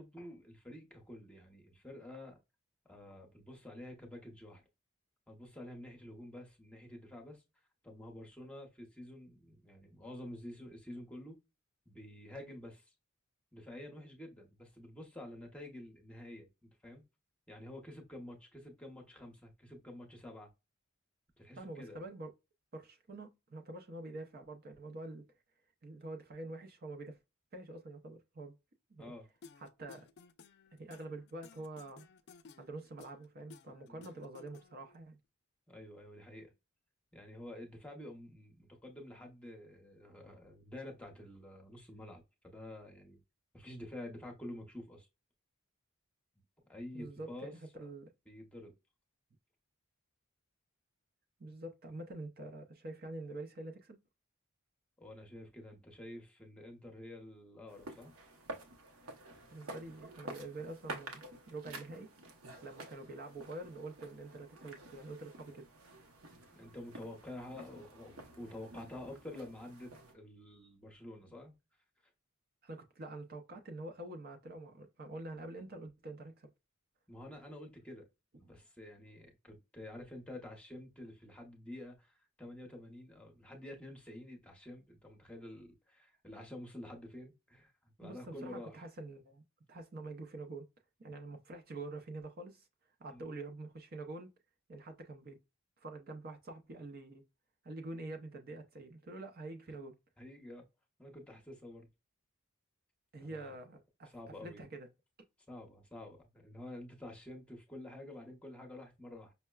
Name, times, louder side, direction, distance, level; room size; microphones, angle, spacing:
voice 1, 0.0-2.4 2.8-4.6 5.3-7.4 7.8-11.4 11.9-12.9 13.5-17.0 17.5-20.5 21.4-22.0 29.0-29.3 33.9-34.0 35.7-36.5 37.1-43.2 43.5-45.1 46.7-47.9 48.3-48.7 55.0-58.1 66.3-71.5 77.1-78.1 78.4-88.8 93.1-93.2 100.2-100.7 101.0-101.9 103.2-103.6 104.1-104.6 105.5-109.3, left 1 dB, 5° left, 0.8 m, -49 dB
voice 2, 21.6-22.3 22.7-25.2 25.8-27.2 27.5-28.5 28.9-29.1 29.6-30.1 30.7-32.1 32.6-35.2 46.9-48.1 51.4-54.0 59.5-62.1 62.6-65.7 71.3-71.4 72.6-76.5 88.0-89.4 89.7-90.7 91.0-92.7 93.0-94.3 94.7-95.4 95.8-97.2 97.6-100.0 103.1-104.1 104.4-104.9, right 2 dB, 45° right, 0.6 m, -46 dB
sound 1, 29.4-35.0, left 5 dB, 50° left, 0.3 m, -58 dB
sound 2, 57.7-70.1, right 2 dB, 75° right, 0.9 m, -50 dB
5.5 x 2.1 x 2.2 m
head